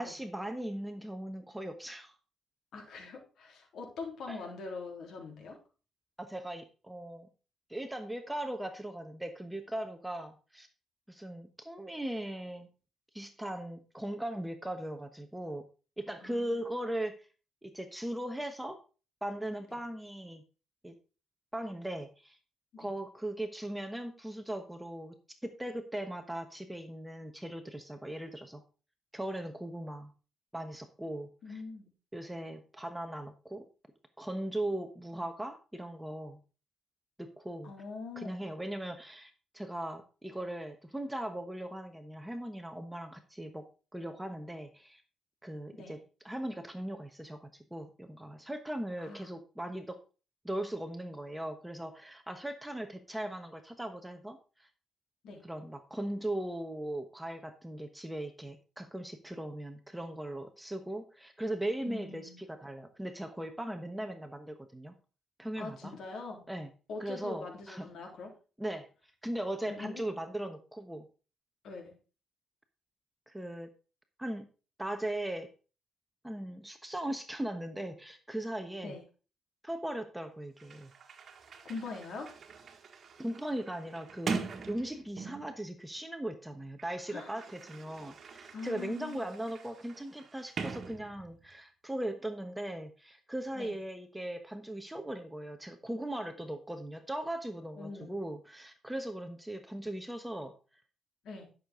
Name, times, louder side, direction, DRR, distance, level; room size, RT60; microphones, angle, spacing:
voice 1, 0.0-2.1 4.3-4.4 6.2-7.3 7.7-10.7 11.1-12.7 13.1-15.6 16.0-17.3 17.6-18.8 19.2-20.4 20.8-20.9 21.5-22.4 22.8-25.1 25.4-28.6 29.1-30.1 30.5-31.6 32.1-33.6 34.2-36.4 37.2-37.7 38.2-45.0 45.4-46.0 46.2-50.0 50.4-54.7 55.4-64.9 65.4-66.0 66.5-66.7 67.0-67.9 68.6-68.9 69.2-71.1 73.3-73.7 74.2-74.5 74.8-75.5 76.2-79.0 79.6-80.9 83.2-100.5, right 1 dB, 5° right, 7 dB, 1.1 m, -39 dB
voice 2, 2.7-5.6 16.2-16.4 22.7-22.9 31.4-31.9 37.6-38.4 45.8-46.0 49.0-49.3 55.2-55.4 61.9-62.4 65.6-66.4 66.9-68.3 69.7-70.0 71.6-71.9 78.8-79.0 81.6-82.3 87.1-87.3 88.5-89.2 93.5-93.7 97.8-98.2 101.2-101.5, left 4 dB, 70° left, 1 dB, 3.5 m, -43 dB
Sliding door, 80.3-80.4 80.6-85.6 86.6-91.5, right 5 dB, 50° right, 1.7 m, -43 dB
11.0 x 6.7 x 3.7 m, 0.35 s
cardioid pair, 90°, 0 cm